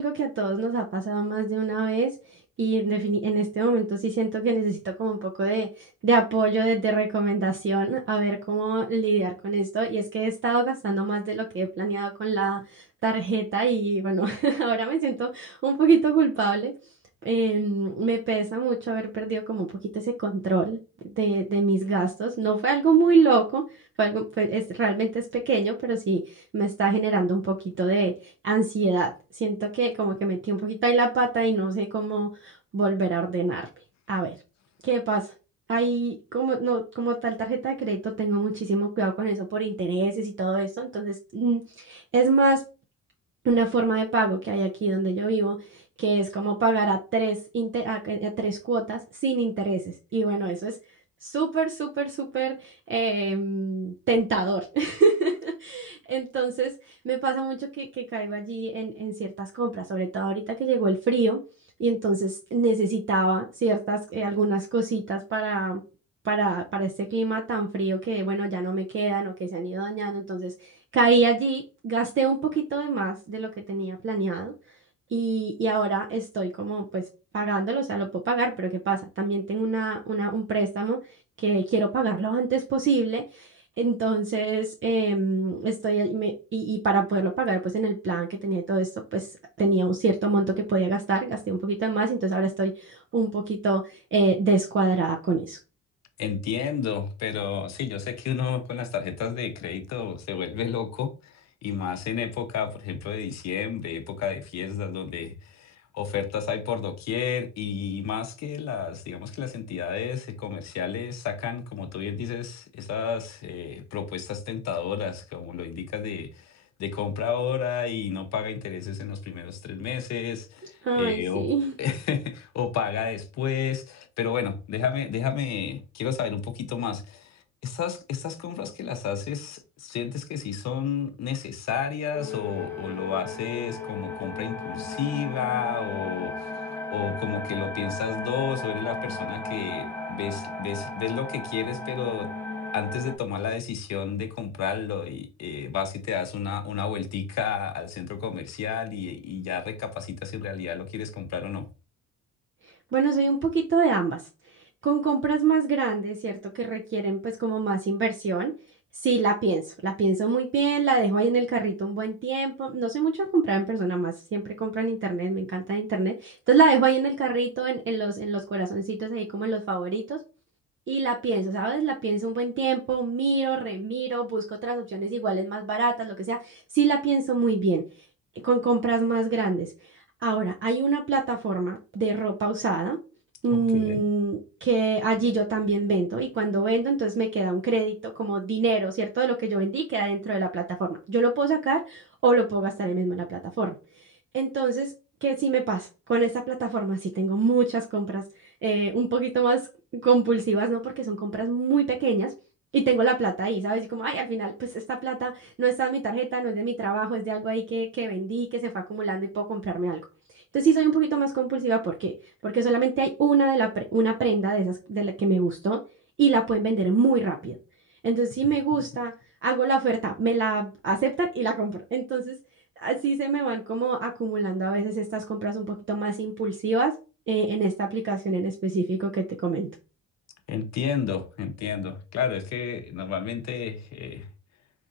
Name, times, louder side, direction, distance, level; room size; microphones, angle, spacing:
voice 1, 0.0-16.7 17.2-19.7 19.9-20.8 21.0-23.6 24.0-33.6 34.1-34.3 34.8-35.3 35.7-42.6 43.4-50.7 51.2-61.4 61.8-65.8 66.2-74.5 75.1-77.0 77.3-81.0 81.4-89.3 89.6-95.6 120.8-121.7 152.9-154.2 154.8-158.5 159.0-170.2 170.9-177.8 178.4-179.7 179.9-183.0 183.4-193.8 194.3-194.9 195.2-198.2 198.6-199.7 200.0-202.3 202.7-210.0 210.3-212.1 212.4-215.8 216.2-217.6 218.0-219.1 219.4-222.4 222.8-226.9 227.3-229.7, right 4 dB, 40° right, 0.5 m, -25 dB
voice 2, 96.2-121.5 121.8-142.3 142.7-151.7 183.5-184.0 230.5-234.3, left 7 dB, 60° left, 0.6 m, -31 dB
sound 1, 132.1-143.2, left 3 dB, 5° left, 0.6 m, -35 dB
3.6 x 2.8 x 2.6 m
cardioid pair, 90°, 30 cm